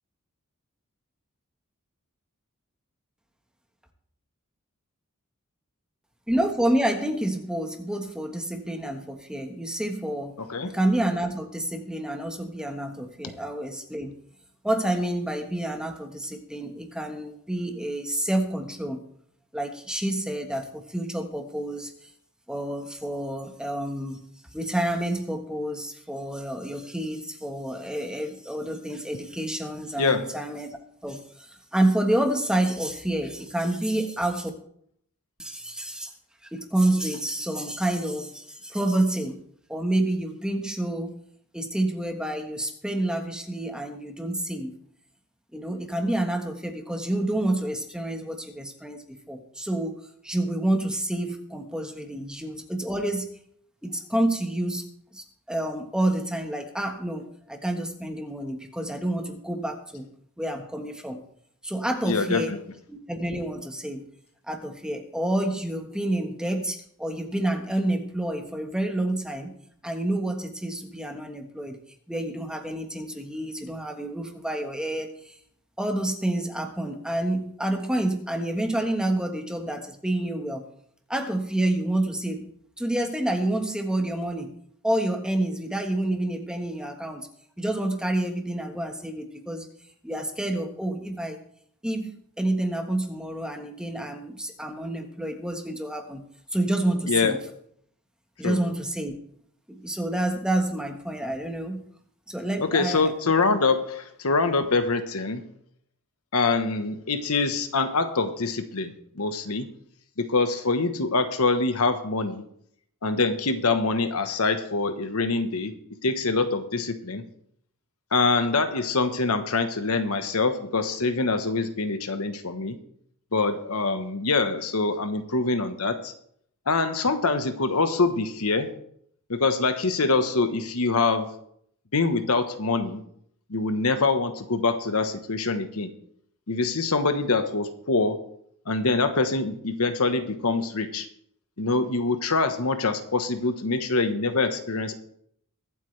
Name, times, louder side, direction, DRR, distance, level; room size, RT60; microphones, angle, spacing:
voice 1, 6.3-10.4 10.6-14.1 14.6-19.0 19.5-21.9 22.5-24.2 24.5-30.8 31.0-31.2 31.7-34.5 35.4-36.1 36.5-39.4 39.7-41.2 41.5-44.7 45.5-50.0 50.2-53.3 53.8-54.9 55.1-60.1 60.4-61.2 61.6-62.5 62.9-64.0 64.5-69.6 69.8-71.8 72.1-75.3 75.8-80.6 81.1-82.5 82.8-84.5 84.8-87.3 87.6-89.7 90.0-91.4 91.8-96.2 96.5-97.4 98.4-99.1 99.7-101.8 102.3-103.1, right 1 dB, 5° right, 4 dB, 1.3 m, -28 dB
voice 2, 10.4-10.7 30.0-30.2 62.0-62.6 97.1-97.3 98.4-98.6 102.6-105.4 106.3-109.7 110.2-112.4 113.0-115.8 116.0-117.2 118.1-122.8 123.3-126.1 126.7-128.7 129.3-131.3 131.9-133.0 133.5-135.9 136.5-138.2 138.7-141.1 141.6-145.0, left 3 dB, 75° left, 9 dB, 1.2 m, -24 dB
22.5 x 8.4 x 3.3 m, 0.67 s
head